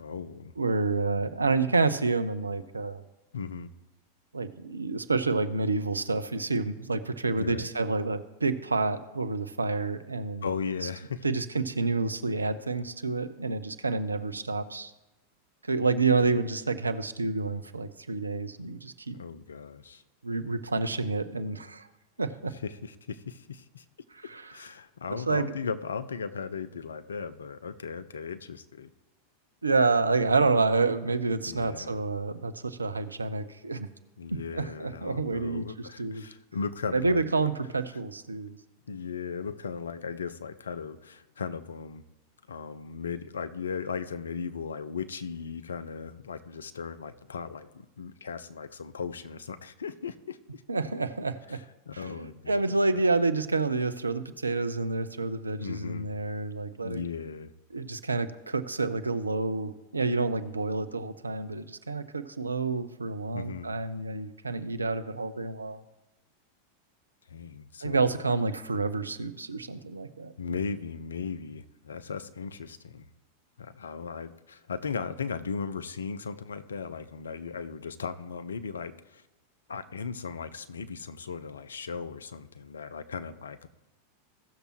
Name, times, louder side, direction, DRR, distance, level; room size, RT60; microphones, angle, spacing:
voice 1, 0.0-0.5 3.3-3.7 7.4-7.7 10.4-11.2 16.2-16.3 19.1-20.0 22.6-23.8 24.2-28.9 31.5-31.9 34.2-37.5 38.9-42.0 42.5-50.6 51.5-52.6 55.6-56.1 56.8-57.5 63.3-63.7 67.3-68.1 70.4-73.1 73.6-79.2 79.7-83.7, left 5 dB, 70° left, 12 dB, 0.6 m, -37 dB
voice 2, 0.6-3.0 4.3-10.5 10.8-10.9 11.2-14.9 15.7-19.2 20.2-21.9 22.2-22.5 24.3-24.5 25.3-25.4 29.6-33.9 34.3-36.3 36.9-38.6 50.7-51.6 51.9-57.0 57.7-65.8 67.8-70.3, right 3 dB, 80° right, 11 dB, 0.5 m, -28 dB
16.0 x 6.6 x 3.1 m, 1.0 s
figure-of-eight pair, 90°, 0 cm